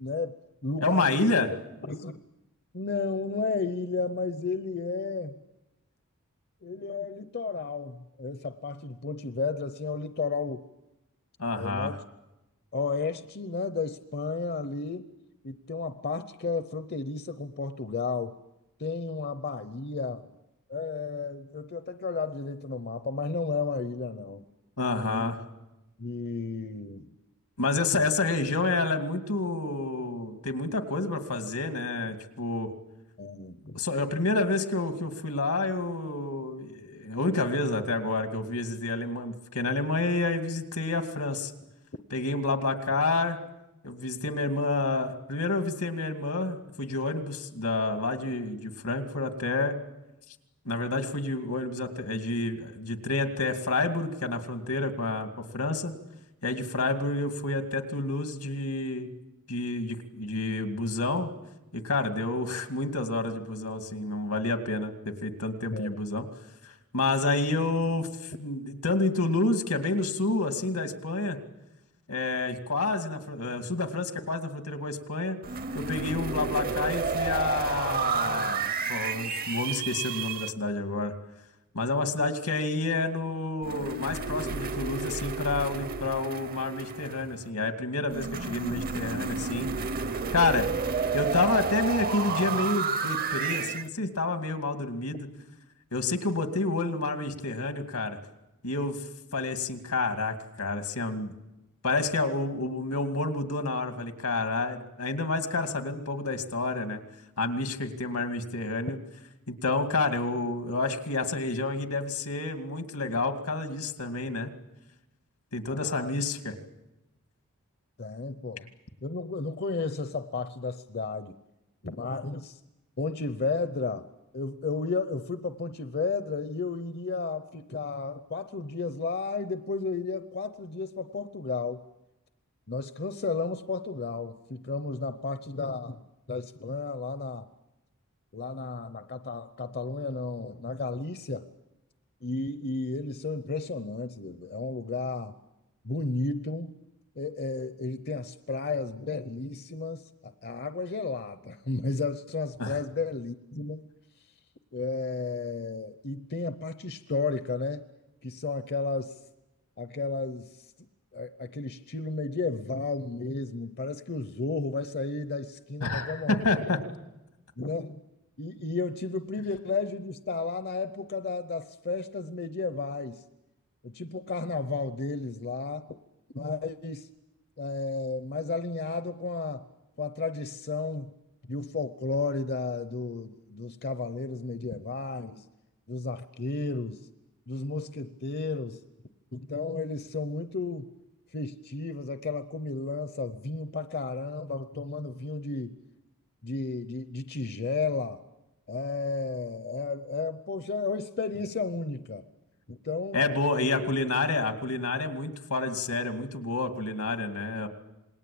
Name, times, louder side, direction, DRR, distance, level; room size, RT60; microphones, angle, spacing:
voice 1, 0.0-1.1 1.8-2.2 2.7-5.4 6.6-10.6 11.6-12.0 12.7-15.1 15.4-18.3 18.8-20.2 20.7-24.4 25.1-25.3 26.0-27.1 33.2-33.8 65.7-66.0 115.7-116.1 118.0-118.7 119.0-121.3 121.8-122.6 123.0-124.1 124.3-131.8 132.7-136.0 136.3-137.5 138.3-141.5 142.2-145.4 145.8-146.7 147.2-153.9 154.7-157.9 158.2-159.2 159.8-160.7 161.1-166.4 167.6-168.0 168.4-173.2 173.8-176.0 176.3-177.1 177.6-179.6 180.0-181.1 181.5-185.4 185.9-187.0 187.5-188.8 189.3-190.9 191.3-195.8 196.4-198.2 198.7-202.2 202.7-203.2 203.6-203.9, left 4 dB, 45° left, 10 dB, 0.8 m, -33 dB
voice 2, 0.8-1.5 11.4-11.9 24.8-25.4 27.6-32.7 33.7-41.5 42.1-43.4 43.8-49.8 50.6-55.3 55.5-55.9 56.4-59.1 59.5-61.3 61.7-66.2 66.9-71.4 72.1-75.4 75.7-81.1 81.7-89.7 90.3-90.7 91.1-95.3 95.9-98.2 98.6-99.0 99.3-101.3 101.8-107.0 107.4-109.0 109.5-114.5 115.5-116.5 152.6-152.8 165.8-166.8 203.1-207.7, left 3 dB, 85° left, 7 dB, 2.4 m, -29 dB
sound 1, 75.4-80.5 83.6-87.4 88.1-93.9, right 5 dB, 40° right, 0.9 m, -31 dB
27.5 x 20.0 x 8.6 m, 0.96 s
head